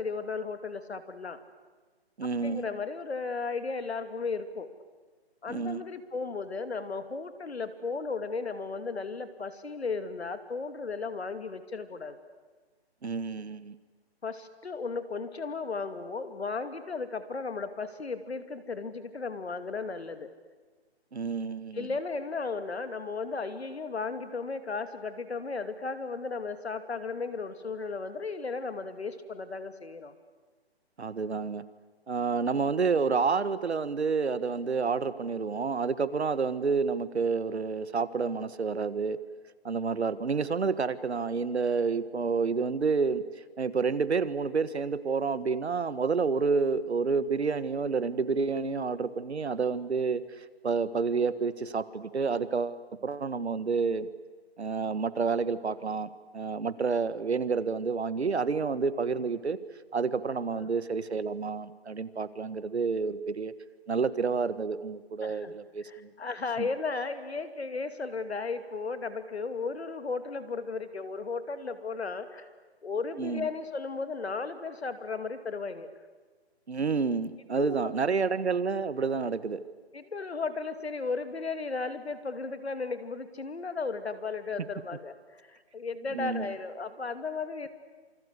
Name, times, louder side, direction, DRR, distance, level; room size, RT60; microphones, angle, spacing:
voice 1, 0.0-1.4 2.4-4.7 5.4-12.2 14.2-20.3 21.7-30.1 60.5-60.7 65.2-65.5 65.8-72.5 72.8-75.9 77.6-77.9 79.9-87.7, left 4 dB, 70° left, 10 dB, 2.7 m, -35 dB
voice 2, 2.2-2.7 5.5-5.8 13.0-13.7 21.1-21.9 31.0-31.6 32.1-39.2 39.6-43.2 43.6-54.1 54.6-56.1 56.3-59.6 59.9-63.5 63.9-66.1 66.6-66.7 73.2-73.5 76.7-79.6 86.1-86.5, right 5 dB, 75° right, 14 dB, 1.7 m, -29 dB
27.5 x 26.0 x 8.3 m, 1.4 s
hypercardioid pair, 180°, 33 cm